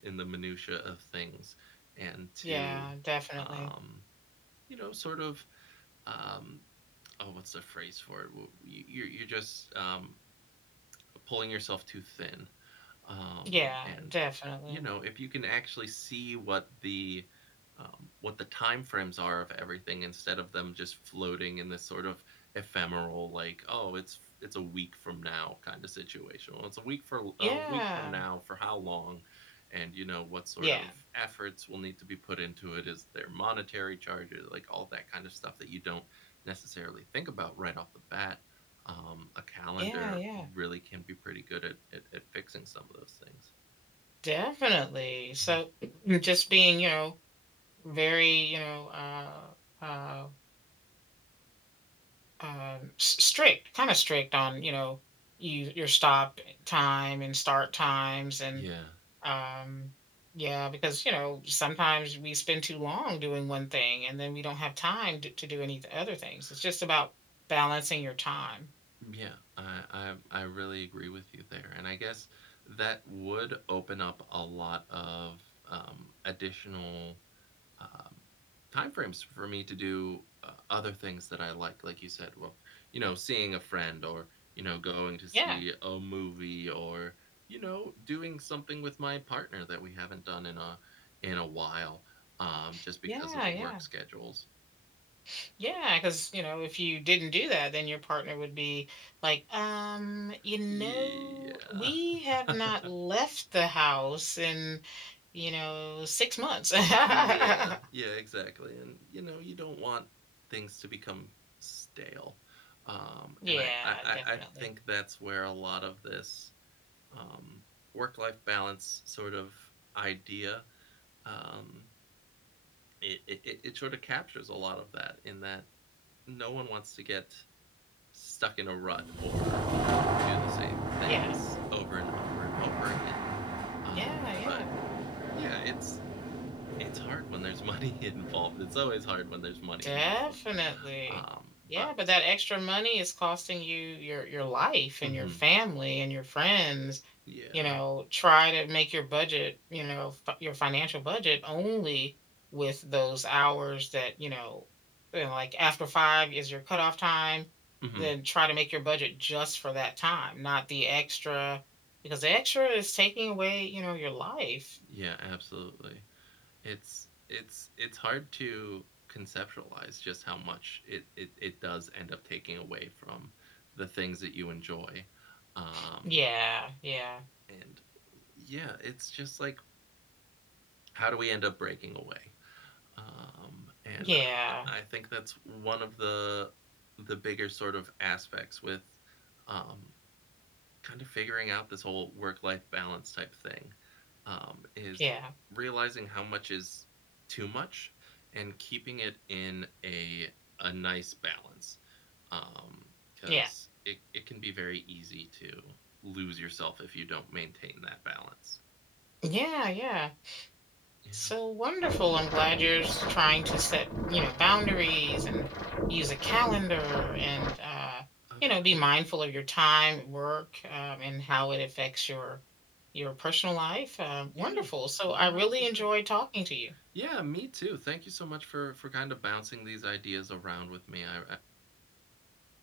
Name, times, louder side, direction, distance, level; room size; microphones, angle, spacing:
voice 1, 0.0-2.9 3.4-4.0 4.7-6.6 7.2-10.1 11.3-13.6 13.8-14.0 14.7-17.5 17.8-30.9 31.1-38.4 38.8-43.5 45.4-45.6 58.5-58.9 66.4-66.6 69.0-77.2 77.8-78.1 78.7-84.2 84.6-87.1 87.5-92.0 92.4-94.5 100.7-101.9 102.5-102.7 106.8-110.1 110.5-111.3 111.6-116.5 117.1-117.6 117.9-119.7 119.9-121.0 121.2-121.9 123.0-125.7 126.3-127.4 128.1-134.7 135.4-136.0 136.8-140.3 140.7-141.4 141.7-141.9 145.0-145.4 147.3-147.8 157.8-158.1 164.9-166.4 166.6-168.8 169.1-176.1 177.5-177.7 178.1-179.6 180.9-184.1 184.4-186.5 187.0-188.8 189.1-189.2 189.5-189.9 190.8-195.0 195.5-196.8 197.3-200.3 200.6-202.0 202.3-202.8 203.2-205.8 206.0-208.6 211.0-211.3 218.3-218.4 218.7-218.9 224.4-224.7 225.1-225.9 226.9-231.4, right 5 dB, 75° right, 0.5 m, -39 dB
voice 2, 2.4-3.7 13.5-14.8 27.4-28.2 30.6-30.9 39.8-40.5 44.2-47.1 47.8-49.5 49.8-50.3 52.4-55.0 55.4-56.3 56.7-58.6 59.2-59.9 60.3-67.1 67.5-68.7 85.3-85.6 92.7-93.8 95.3-107.8 113.4-114.0 131.1-131.3 133.9-134.7 139.8-141.2 141.7-147.0 147.5-152.1 152.5-154.6 155.1-157.5 157.9-161.6 162.0-164.8 175.7-177.2 184.0-184.7 195.0-195.3 203.3-203.5 209.2-210.5 211.1-215.5 215.9-218.0 218.4-222.4 222.9-226.7, right 1 dB, ahead, 0.7 m, -30 dB
sound 1, 128.9-140.8, right 2 dB, 25° right, 0.4 m, -35 dB
sound 2, 211.8-217.5, equal, 20° left, 1.0 m, -35 dB
3.4 x 2.0 x 3.5 m
head